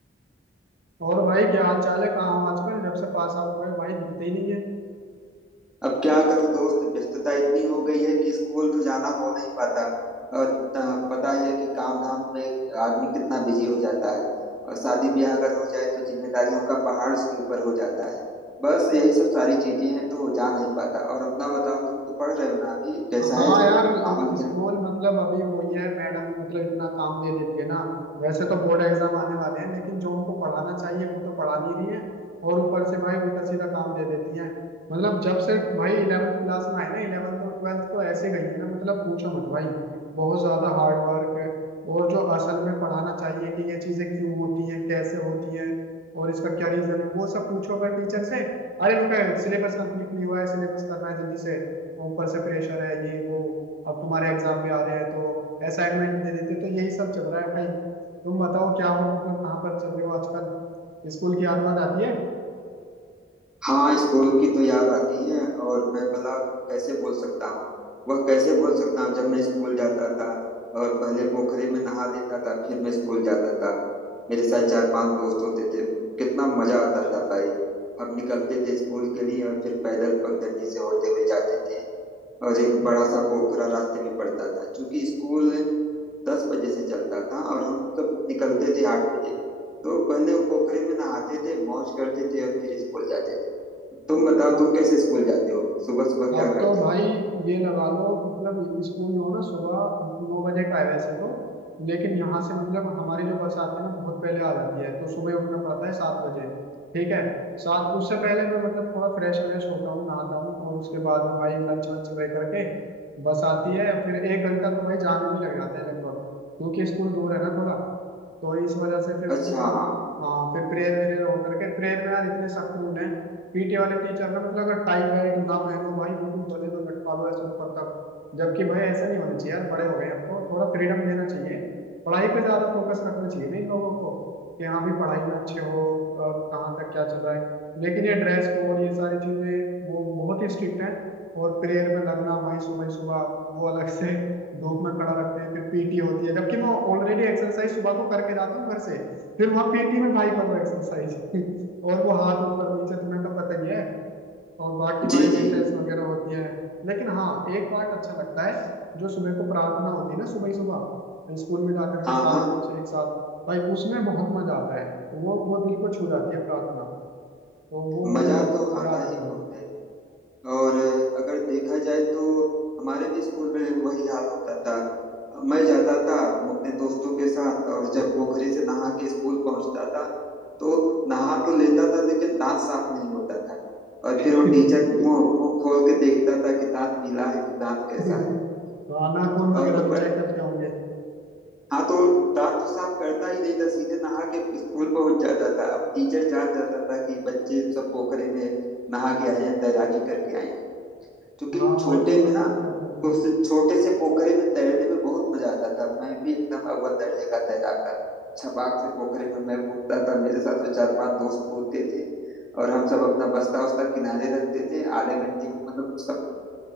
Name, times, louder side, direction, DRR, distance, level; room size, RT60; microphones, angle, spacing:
voice 1, 1.0-4.7 23.2-27.9 28.2-32.1 32.4-34.5 34.9-39.8 40.1-41.5 41.8-45.8 46.1-48.5 48.8-51.6 52.0-53.6 53.8-57.8 58.2-60.5 61.0-62.2 94.5-94.6 96.3-101.4 101.8-106.5 106.9-107.3 107.6-112.7 113.2-116.2 116.6-117.8 118.4-119.8 120.2-123.1 123.5-127.9 128.3-131.6 132.1-134.2 134.6-137.4 137.8-141.0 141.3-144.3 144.5-149.0 149.4-151.5 151.8-153.9 154.6-156.6 156.8-158.6 158.9-160.8 161.3-163.1 163.5-166.9 167.7-169.3 184.4-185.0 188.0-188.4 188.9-190.8 201.5-203.1, right 1 dB, 55° right, 3 dB, 1.9 m, -25 dB
voice 2, 5.8-9.9 10.3-14.2 14.7-18.2 18.6-23.8 24.0-24.5 63.6-66.4 66.7-67.6 68.1-70.4 70.7-73.8 74.3-75.9 76.2-77.5 78.0-81.8 82.4-85.6 86.3-89.3 89.8-93.3 94.1-96.8 119.3-119.9 155.0-155.6 162.0-162.5 168.0-169.6 170.4-172.5 172.8-174.8 175.3-180.1 180.6-183.6 184.0-188.3 189.5-190.0 191.7-198.5 198.9-200.5 201.4-202.5 203.0-207.9 208.4-212.0 212.5-216.1, equal, 5° right, -4 dB, 2.7 m, -23 dB
16.5 x 10.5 x 4.3 m, 2.2 s
head